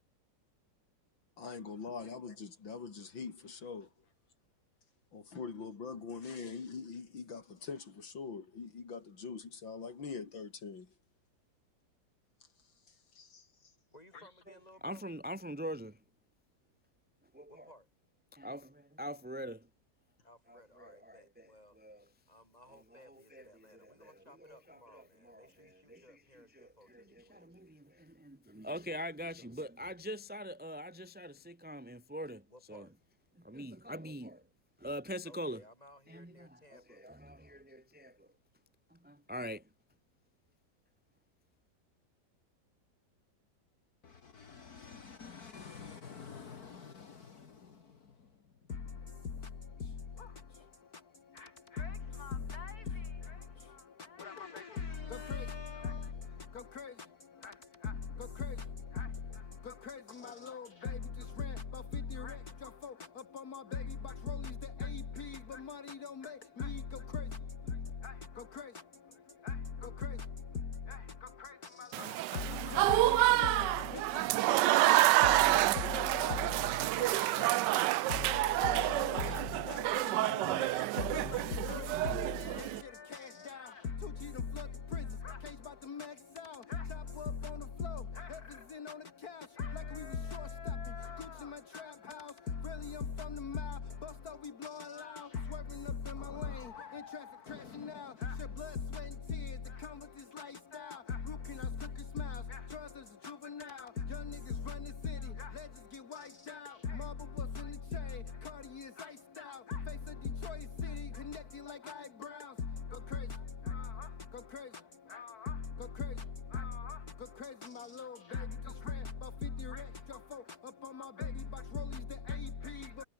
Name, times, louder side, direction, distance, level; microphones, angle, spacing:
voice 1, 1.4-3.9 5.1-10.9 12.9-13.5 14.1-14.2, left 5 dB, 85° left, 3.6 m, -43 dB
voice 2, 13.5-15.0 17.5-17.9 20.2-21.8 22.3-27.5 32.5-32.9 35.2-37.0, left 1 dB, 20° left, 8.0 m, -59 dB
voice 3, 14.8-16.0 17.3-17.7 18.3-19.7 20.5-21.5 21.8-22.0 23.1-24.1 24.4-26.0 26.6-32.9 33.4-34.4 34.8-35.6 36.1-38.3 38.9-39.6, equal, 5° right, 1.0 m, -44 dB
voice 4, 44.0-48.3 48.7-123.0, left 6 dB, 55° left, 2.4 m, -41 dB
Applause / Crowd, 71.9-82.8, right 17 dB, 75° right, 1.1 m, -28 dB
omnidirectional pair, 2.0 m